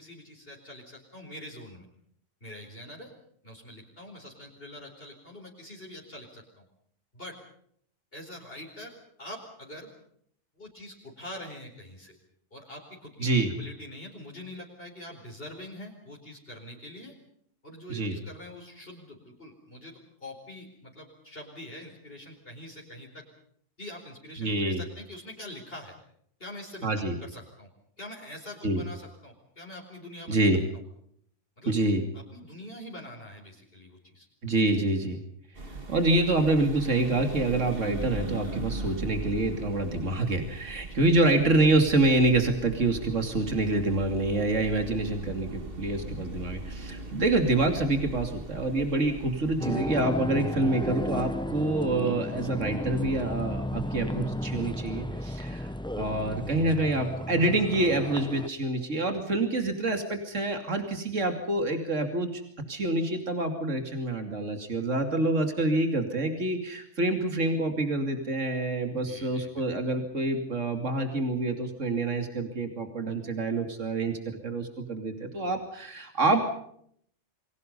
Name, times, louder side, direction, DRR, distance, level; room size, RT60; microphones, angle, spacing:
voice 1, 0.0-1.9 2.4-3.1 3.4-6.7 7.1-7.4 8.1-9.9 10.6-12.2 12.5-13.3 13.5-17.1 17.6-23.2 23.8-26.0 26.4-26.9 27.2-27.7 28.0-30.3 31.6-31.7 32.1-34.3 69.0-69.6, left 1 dB, 50° left, -1 dB, 4.9 m, -44 dB
voice 2, 13.2-13.5 17.9-18.1 24.4-24.8 26.8-27.2 28.6-28.8 30.3-30.6 31.7-32.0 34.4-35.2 35.9-62.3 62.7-76.4, right 2 dB, 75° right, 5 dB, 3.1 m, -27 dB
sound 1, 35.5-49.7, right 2 dB, 50° right, 2.9 m, -39 dB
sound 2, 49.6-58.5, left 1 dB, 5° left, 0.7 m, -33 dB
29.0 x 24.5 x 5.5 m, 0.66 s
omnidirectional pair, 1.3 m